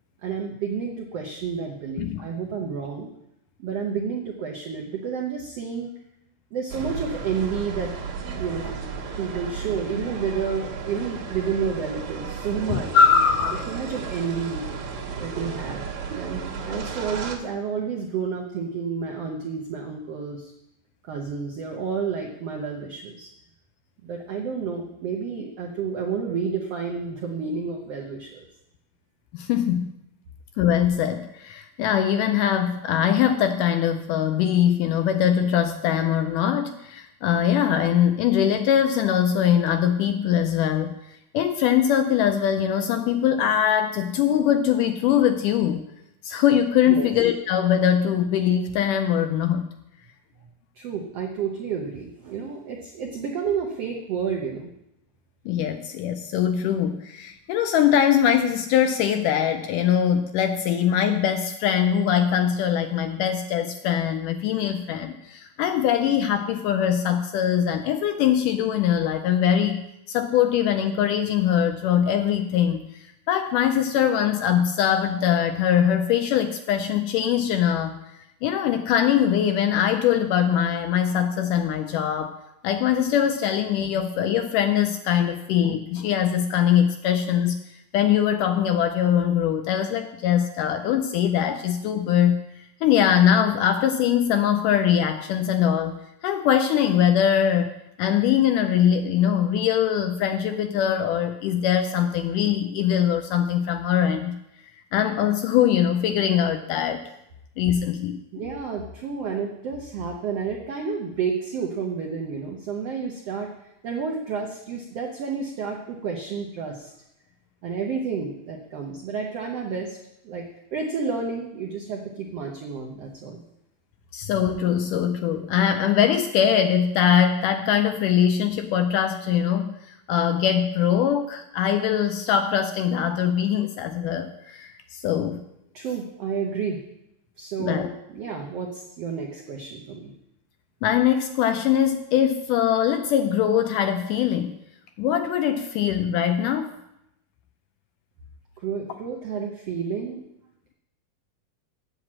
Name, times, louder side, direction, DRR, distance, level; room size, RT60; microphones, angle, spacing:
voice 1, 0.2-3.1 3.6-5.9 6.5-7.9 8.4-8.7 9.2-13.0 13.7-14.7 15.2-20.5 21.0-23.3 24.0-28.5 46.8-47.1 50.7-54.7 108.3-113.5 113.8-116.9 117.6-120.0 120.2-120.4 120.7-123.4 135.7-136.8 137.4-140.1 148.6-150.2, right 6 dB, 75° right, 1 dB, 1.4 m, -30 dB
sound 1, 6.7-17.4, right 6 dB, 60° right, 2.5 m, -34 dB
voice 2, 12.7-13.7 29.3-29.9 30.6-45.9 46.2-49.7 55.5-78.0 78.4-82.4 82.6-87.6 87.9-92.4 92.8-104.4 104.9-107.1 107.6-108.2 124.1-135.4 137.6-137.9 140.8-144.5 145.0-146.7, left 9 dB, 80° left, 7 dB, 1.9 m, -22 dB
8.0 x 7.6 x 7.4 m, 0.84 s
omnidirectional pair, 4.1 m